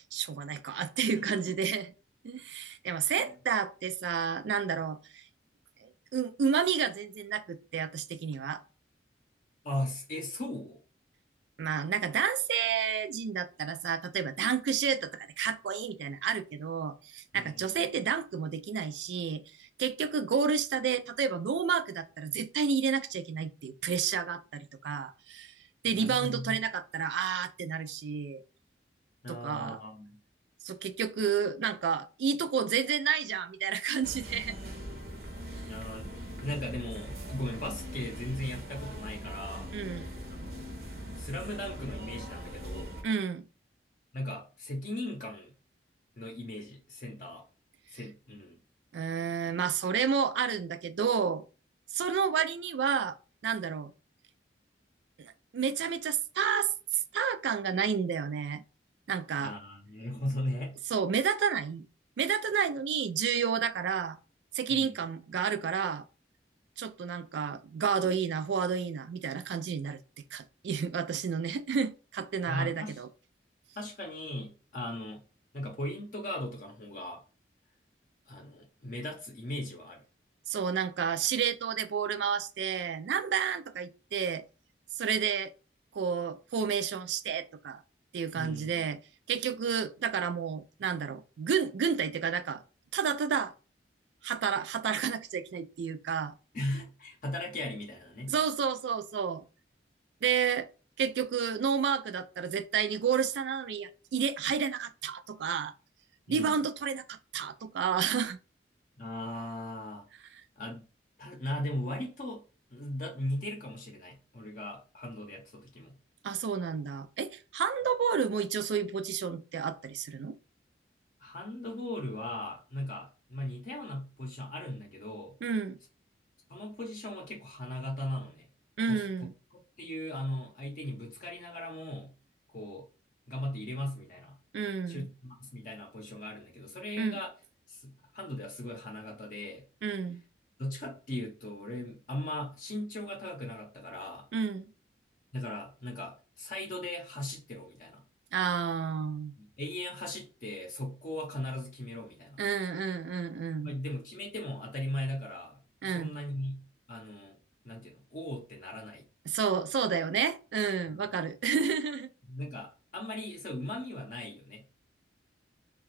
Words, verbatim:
しょうがないかっていう感じで。でもセンターってさ、なんだろう、う、旨味が全然なくって、私的には。あ、え、そまあ、なんか男性陣だったらさ、例えばダンクシュートとかでかっこいいみたいなのあるけど、なんか女ううん。性ってダンクもできないし、結局ゴール下で、例えばノーマークだったら絶対に入れなくちゃいけないっていうプレッシャーがあったりとか、で、リなるバウンド取れほどね。なかったら、あーってなるし、とか、ああ、そう、結局、なんか、いいとこ全然ないじゃん、みたいな感じで。いやー、なんかでも、ごめん、バスケ全然やったことないから、うん、あの、スラムダンクのイメージなんだけど、うん。なんか、責任感のイメージ、センター。せ、うん。うーん、まあ、それもあるんだけど、その割には、なんだろう、めちゃめちゃスター、スター感がないんだよね。なんか、ああ、なるほどね。そう、目立たない。目立たないのに重要だから、責任うん。感があるから、ちょっとなんか、ガードいいな、フォワードいいな、みたいな感じになるってか、いう、私のね、勝手なあれまあ、たし、だけど。確かに、あの、なんかポイントガードとかの方が、あの、目立つイメージはある。そう、なんか、司令塔でボール回して、何番とか言って、それで、こう、フォーメーションしてとかっていううん。感じで、結局、だからもう、なんだろう、軍、軍隊っていうか、なんか、ただただ、働、働かなくちゃいけないっていうか、働きありみたいなね。そうそうそうそう。で、結局、ノーマークだったら絶対にゴール下なのに入れ、入れなかったとか、リバウンうん。ド取れなかったとか、ああ、あ、た、な、でも割と、だ、似てるかもしれない。俺がハンドでやってた時も。あ、そうなんだ。え、ハンドボールも一応そういうポジションってあったりするの？ハンドボールは、なんか、まあ、似たようなポジションあるんだけど、うん、そそのポジションは結構花形なのね。うポス、ポスん、トっていう、あの、相手にぶつかりながらも、こう、頑張って入れますみたいな、うん、シュートしますみたいなポジションがあるんだけど、そうん、れがす、ハンドではすごい花形で、うん、どっちかっていうと、俺、あんま身長が高くなかったから、うん。だから、なんか、サイドで走ってろみたいな。ああ、永遠走って、速攻は必ず決めろみたいうん、な。うん、うん、まあ、でも決めても当たり前だから、うん。うそんん。なに、あの、なんていうの、おーってならない。そう、そうだよね。うん、わかる。なんか、あんまり、そう、旨味はないよね。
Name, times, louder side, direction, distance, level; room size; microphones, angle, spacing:
voice 1, 0.0-1.9 2.2-5.2 5.8-8.6 11.6-25.5 25.8-28.4 29.3-29.8 30.6-34.6 39.7-40.1 43.0-43.5 48.9-51.4 51.9-53.2 53.4-53.9 55.2-56.7 57.1-58.6 59.1-59.5 60.9-61.9 62.2-64.2 64.5-66.0 66.8-70.0 70.3-73.1 80.5-84.5 85.0-85.5 85.9-87.8 88.1-89.0 89.3-92.6 92.9-93.5 94.2-96.3 98.3-99.4 100.2-100.7 101.0-105.7 106.3-108.4 116.2-120.4 125.4-125.8 128.8-129.3 134.5-135.1 137.0-137.2 139.8-140.2 144.3-144.7 148.3-149.3 152.4-153.7 155.8-156.1 159.3-162.1, right 7 dB, 80° right, 0.3 m, -31 dB
voice 2, 9.6-10.8 17.3-17.9 25.8-26.6 29.2-30.2 35.6-36.1 36.4-39.7 40.5-40.7 41.2-42.9 44.1-45.5 46.2-47.4 47.9-48.6 59.4-60.8 64.7-64.9 72.5-73.0 73.8-75.2 75.5-77.2 78.3-80.0 88.4-88.9 96.5-98.3 106.3-106.6 109.0-110.1 110.6-110.9 111.2-112.4 112.7-115.9 121.2-125.4 126.5-128.5 128.9-129.0 129.5-132.1 132.5-132.9 133.3-134.4 134.9-137.3 137.7-139.6 140.6-144.3 145.3-148.0 149.4-152.4 153.6-156.6 156.9-157.4 157.6-159.0 160.9-161.0 162.3-164.6, left 1 dB, 45° left, 0.6 m, -38 dB
sound 1, 34.0-43.0, equal, 60° right, 0.7 m, -41 dB
2.7 x 2.3 x 3.1 m
head